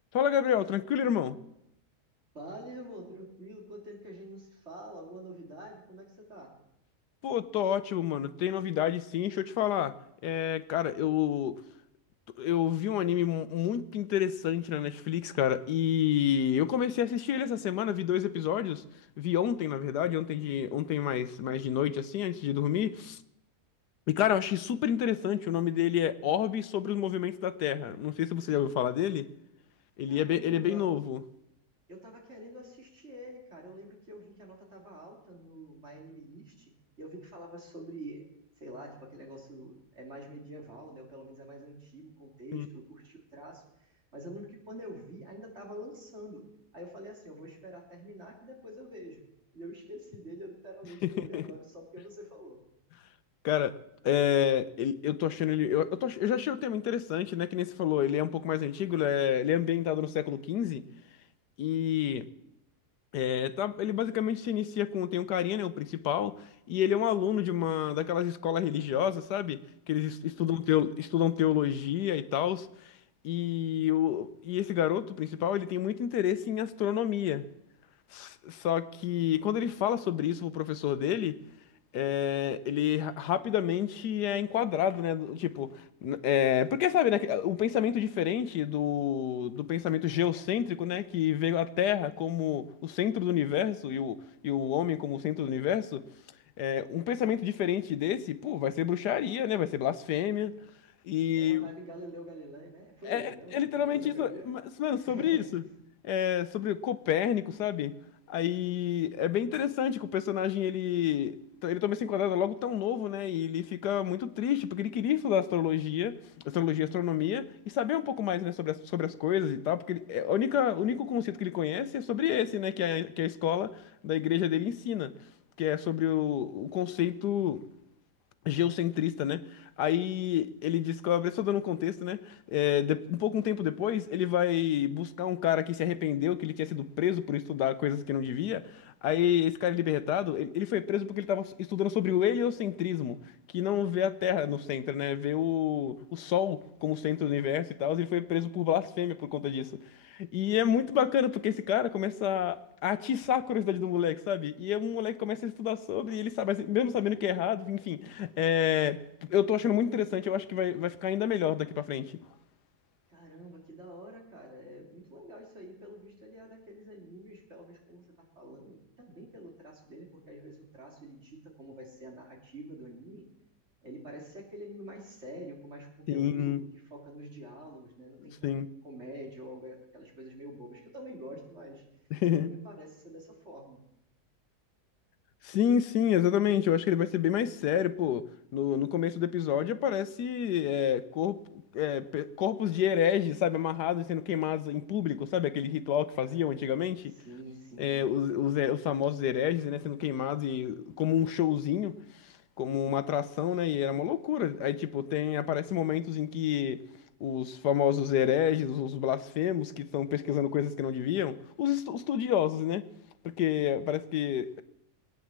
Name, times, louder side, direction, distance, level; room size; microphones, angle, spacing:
voice 1, 0.1-1.4 7.2-9.9 10.2-11.6 12.4-18.8 19.2-23.2 24.1-29.3 30.0-31.2 42.5-42.7 51.0-51.5 53.4-53.7 54.0-60.8 61.6-62.3 63.1-66.3 66.7-69.6 69.9-72.7 73.2-77.4 78.1-81.4 81.9-96.0 96.6-100.5 101.0-101.7 103.1-105.6 106.0-108.0 108.3-111.4 111.6-116.2 116.4-123.7 124.0-125.1 125.6-127.6 128.4-143.2 143.5-149.7 150.0-159.0 159.3-162.2 176.1-176.6 178.4-178.7 182.1-182.5 185.4-188.3 188.5-197.1 197.8-202.0 202.6-206.8 207.2-212.8 213.2-214.6, left 10 dB, 85° left, 1.4 m, -29 dB
voice 2, 2.3-6.6 30.0-30.9 31.9-38.2 38.6-46.4 46.7-49.2 49.5-52.6 70.3-70.7 100.5-100.6 101.3-104.5 105.1-105.7 163.1-173.3 173.8-178.5 178.8-181.9 182.2-183.8 196.3-196.8 197.2-198.0, right 1 dB, 40° right, 3.5 m, -46 dB
20.5 x 9.3 x 7.4 m
omnidirectional pair, 1.7 m